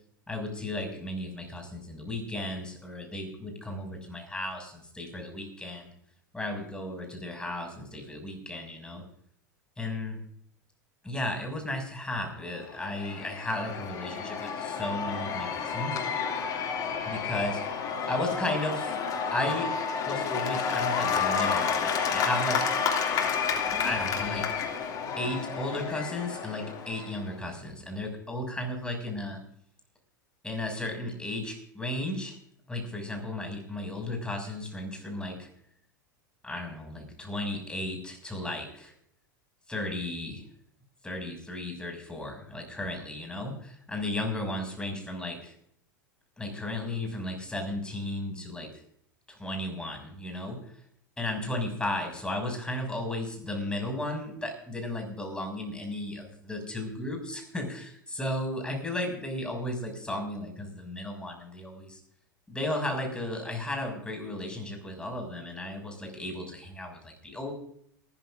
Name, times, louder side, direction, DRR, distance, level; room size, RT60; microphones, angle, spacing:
voice 1, 0.3-5.9 6.3-9.0 9.8-10.2 11.0-16.0 17.0-19.0 19.3-19.7 20.0-22.7 23.8-24.7 25.2-29.4 30.4-32.4 32.7-35.5 36.4-38.9 39.7-40.4 41.0-45.5 46.4-48.7 49.3-50.8 51.2-62.0 62.5-67.5, left 1 dB, 10° left, 3 dB, 6.2 m, -34 dB
Cheering / Applause / Crowd, 12.6-27.3, left 6 dB, 35° left, 2.6 m, -30 dB
28.0 x 13.5 x 2.6 m, 0.68 s
figure-of-eight pair, 85°, 11 cm